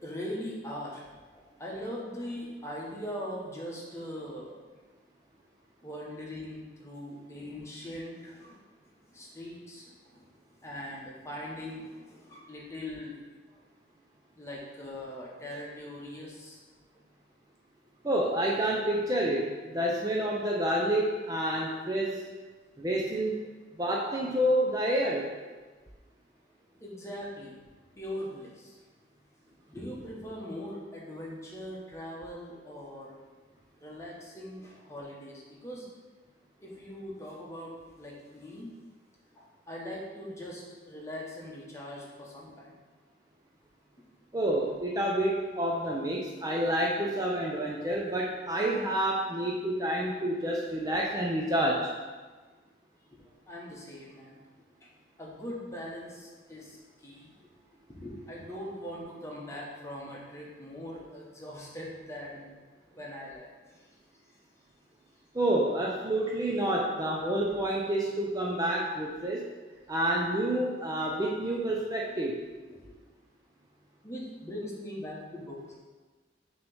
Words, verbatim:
really are. I love the idea of just uh, wandering through ancient streets and finding little like uh, territorious. Oh, I can picture it. The smell of the garlic and fresh basil wafting through the air. Exactly, pure bliss. Do you prefer more adventure travel or relaxing holidays? Because if you talk about like me, I like to just relax and recharge for some time. Oh, it a bit of the mix. I like to some adventure, but I have need to time to just relax and recharge. I'm the same man. A good balance is key. I don't want to come back from a trip more exhausted than when I left. Oh, absolutely not. The whole point is to come back refreshed and new uh, with new perspective. Which brings me back to books.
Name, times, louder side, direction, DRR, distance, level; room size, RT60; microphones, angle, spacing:
voice 1, 0.0-4.6 5.8-8.6 9.1-10.3 10.6-13.1 13.5-13.6 14.4-16.6 26.8-27.6 28.0-28.8 29.7-33.2 33.8-35.9 36.6-38.7 39.3-42.8 53.5-54.4 54.8-54.9 55.2-57.5 57.9-62.6 62.9-63.9 72.7-72.9 74.0-75.6, left 1 dB, 15° left, -5 dB, 1.2 m, -41 dB
voice 2, 18.0-22.2 22.8-23.4 23.8-25.3 44.3-51.9 65.3-69.4 69.9-72.4, right 1 dB, 20° right, -2 dB, 0.5 m, -28 dB
6.3 x 3.1 x 5.5 m, 1.3 s
head